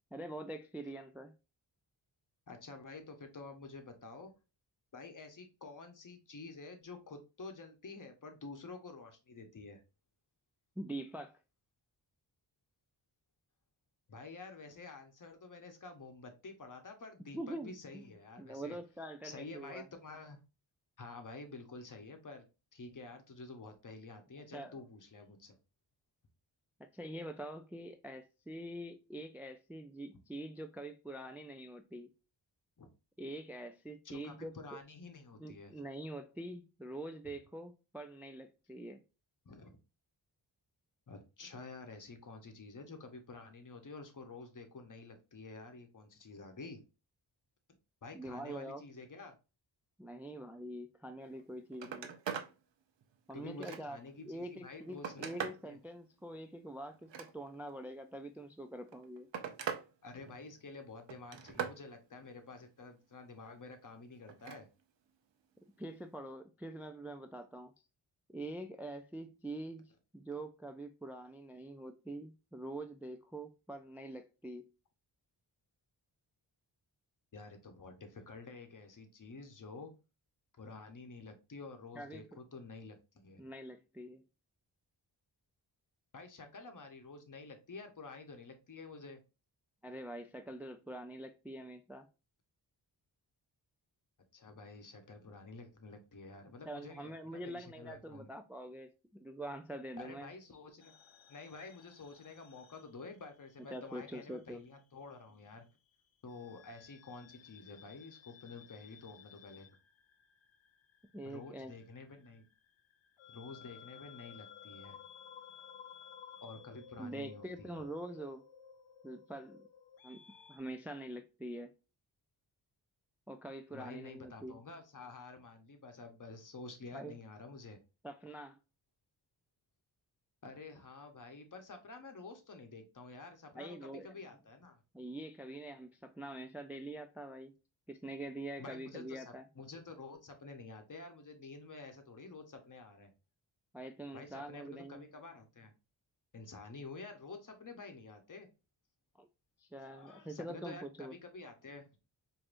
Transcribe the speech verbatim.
अरे बहुत एक्सपीरियंस है। अच्छा भाई, तो फिर तो अब मुझे बताओ भाई, ऐसी कौन सी चीज है जो खुद तो जलती है पर दूसरों को रोशनी देती है? दीपक। भाई यार, वैसे आंसर तो मैंने इसका मोमबत्ती पढ़ा था, पर दीपक भी सही है यार वो वैसे। तो उसका सही है अल्टरनेटिव भाई हुआ। तुम्हारा। हाँ भाई, बिल्कुल सही है, पर ठीक है यार, तुझे तो बहुत पहेलियां आती हैं। अच्छा। चल तू पूछ ले अब मुझसे। अच्छा ये बताओ कि ऐसी एक ऐसी जी- चीज जो कभी पुरानी नहीं होती। एक ऐसी जो चीज कभी जो पु- पुरानी ही नहीं न- होती है? नहीं होती, रोज देखो पर नहीं लगती है। अच्छा यार, ऐसी कौन सी चीज है जो कभी पुरानी नहीं होती और उसको रोज देखो नई लगती है? यार, ये कौन सी चीज आ गई? भाई, दिमाग खाने वाली लगाओ। चीज है क्या? नहीं भाई, खाने वाली कोई चीज नहीं। हमने क्योंकि क्या मुझे क्या खाने की चीज ही एक एक भाई चीज, रोज एक एक लगती है। सेंटेंस को, एक एक वाक्य को तोड़ना पड़ेगा तभी तुम इसको कर पाओगे। अरे भाई, इसके लिए बहुत दिमाग चाहिए, मुझे लगता है मेरे पास इतना इतना दिमाग मेरा काम ही नहीं करता है। फिर से पढ़ो। फिर से मैं मैं बताता हूँ। एक ऐसी चीज जो कभी पुरानी नहीं होती, रोज देखो पर नहीं लगती। यार, ये तो बहुत डिफिकल्ट है। एक ऐसी चीज जो पुरानी नहीं लगती और रोज कभी पुर... देखो तो नई लगती है। नहीं लगती है। भाई, शक्ल हमारी रोज नई लगती है यार, पुरानी तो नहीं लगती है मुझे। अरे भाई, शक्ल तो पुरानी लगती है हमेशा। अच्छा भाई, शक्ल पुरानी लग, लगती है यार, मतलब चल मुझे नहीं हमें लगती ना मुझे मेरी लग नहीं शक्ल रहा वैसे तुम पुरानी। बता पाओगे। रुको, आंसर दे दूं अरे मैं। भाई, सोचने नहीं भाई, मुझे सोचने का मौका तो दो एक बार फिर से। मैं अच्छा तुम्हारे सोचो कहने में सोचो। पहेलियां तोड़ रहा हूँ यार। तो ऐसी कौन सी चीज है भाई, इसको अपने पहेली तोड़ने तो पहले। एक रोज ऐसी देखने पे नहीं रोज देखने पे नहीं लगती है और कभी पुरानी नहीं देखते होती। तुम रोज हो, पर हम हमेशा नहीं लगती है और कभी भाई, पुरानी नहीं नहीं बता होती। पाऊंगा, अब सा- हार मान ली बस, अब बस सोच लिया, भाई, नहीं आ रहा मुझे। सपना। अरे हाँ भाई, पर सपना मैं रोज तो नहीं देखता हूँ यार, सपना तो भाई रो कभी कभी आता है ना। ये कभी नहीं, हम सपना हमेशा डेली आता है भाई। किसने कह दिया है भाई, कभी मुझे कभी तो आता सप है? मुझे तो रोज सपने नहीं आते यार, मुझे नींद में ऐसा थोड़ी रोज सपने आ रहे हैं। भाई तुम भाई, इंसान सपने हो कि अपने तो नहीं? कभी कभार आते हैं। इंसान ही हूँ यार, रोज सपने भाई नहीं आते। अच्छा। अच्छा चलो सपने तो तुम यार पूछो। कभी कभी आते हैं।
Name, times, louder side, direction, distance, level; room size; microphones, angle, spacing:
voice 1, 0.1-1.3 10.8-11.4 17.3-18.0 18.4-19.9 24.5-24.7 26.8-32.1 33.2-34.6 35.4-39.0 48.1-48.8 50.0-52.1 53.3-54.0 54.3-59.3 65.8-67.7 68.3-74.7 81.9-82.4 83.4-84.2 89.8-92.1 96.7-100.3 103.7-104.6 111.1-111.7 117.0-118.4 119.0-119.6 120.0-120.2 120.5-121.7 123.3-124.6 126.9-127.1 128.0-128.6 133.5-134.1 134.9-137.5 137.9-139.4 143.7-145.0 149.2-149.3 149.6-151.1, right 1 dB, 5° right, 0.3 m, -45 dB
voice 2, 2.5-4.3 4.9-9.8 14.1-18.8 19.2-20.4 21.0-22.5 22.7-25.6 32.8-32.9 34.0-35.7 37.3-37.4 39.4-39.8 41.1-46.8 48.0-49.4 53.3-55.8 60.0-64.7 77.3-79.9 80.6-83.4 86.1-89.2 94.3-98.3 100.0-100.9 101.3-105.6 106.2-109.7 111.2-112.4 113.3-115.0 116.4-117.7 123.7-127.8 130.4-134.8 138.6-143.1 144.1-145.7 146.3-148.5 149.8-151.9, left 3 dB, 45° left, 1.0 m, -50 dB
Telephone, 51.3-51.4 51.7-52.5 53.0-54.1 54.7-55.7 56.9-57.7 58.7-59.9 60.2-60.7 61.1-61.8 64.3-64.6 66.0-66.1, right 7 dB, 70° right, 0.8 m, -42 dB
sound 1, 100.8-103.6 103.9-105.1 106.3-120.6, left 8 dB, 90° left, 0.6 m, -57 dB
4.7 x 2.8 x 2.5 m
wide cardioid pair, 85°, 44 cm